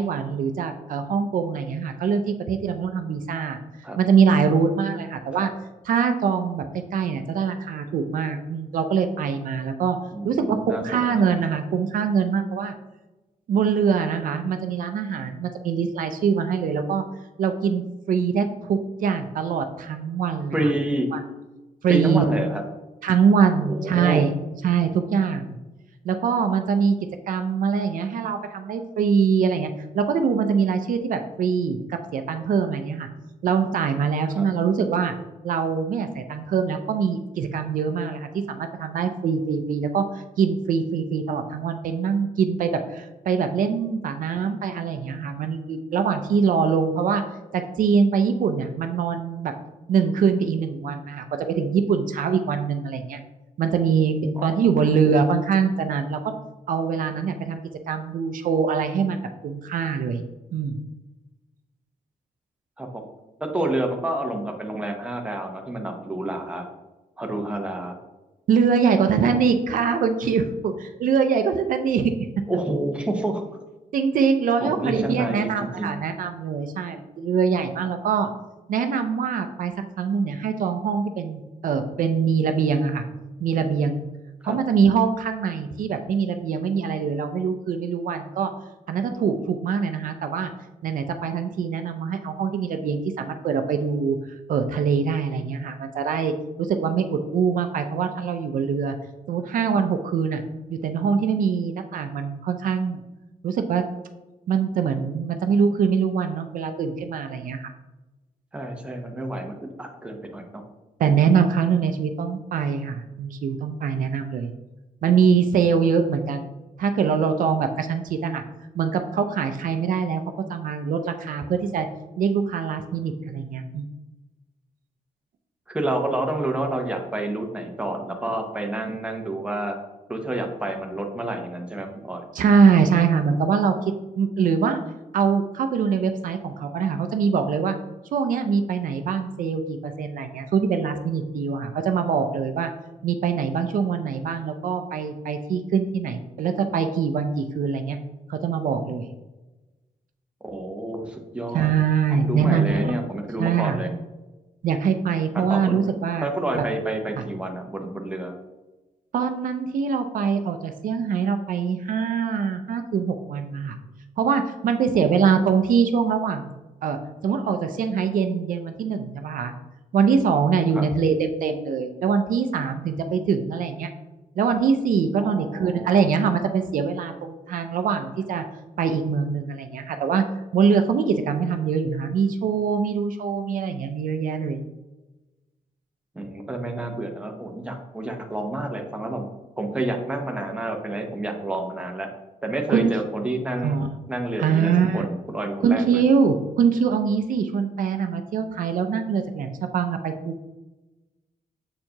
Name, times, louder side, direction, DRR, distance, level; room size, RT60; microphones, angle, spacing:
voice 1, 0.0-3.6 4.0-5.5 5.9-6.7 6.9-10.0 10.2-10.6 10.8-12.7 13.5-17.0 17.4-20.7 21.1-21.2 21.8-22.2 23.0-24.3 24.6-25.6 26.0-27.0 27.3-33.1 33.4-35.1 35.4-47.2 47.5-49.5 49.9-53.2 53.6-56.3 56.7-60.2 60.5-60.8 68.5-72.1 73.9-78.3 78.7-83.0 83.4-84.0 84.4-88.5 88.9-90.5 90.8-94.2 94.5-96.3 96.6-98.9 99.3-100.4 100.7-103.0 103.4-103.8 104.5-107.7 111.0-114.5 115.0-116.5 116.8-118.4 118.8-120.2 120.5-121.9 122.2-123.8 132.3-133.7 134.2-134.8 135.1-137.7 138.1-142.7 143.0-148.0 148.3-149.1 151.5-152.9 153.4-153.8 154.6-156.3 156.6-156.7 157.2-157.3 159.1-163.8 164.2-166.5 166.8-169.5 169.9-173.9 174.4-178.4 178.8-180.2 180.5-184.6 192.7-192.9 193.6-193.9 194.4-195.1 195.6-200.4, right 6 dB, 70° right, 8 dB, 0.5 m, -23 dB
voice 2, 10.1-11.4 20.5-21.1 21.9-22.6 23.6-24.2 34.3-34.4 54.4-54.9 62.8-62.9 63.5-66.6 67.2-67.9 72.5-73.4 74.6-75.9 84.4-84.6 108.5-110.6 125.7-129.8 130.1-132.3 150.4-151.7 152.1-153.9 155.3-155.8 156.2-158.3 164.9-165.1 170.7-170.8 175.2-176.0 186.1-189.2 189.6-192.1 192.4-193.8 194.1-196.0, right 1 dB, 10° right, 2 dB, 0.7 m, -29 dB
7.5 x 4.5 x 2.8 m, 1.1 s
wide cardioid pair, 180°, 14 cm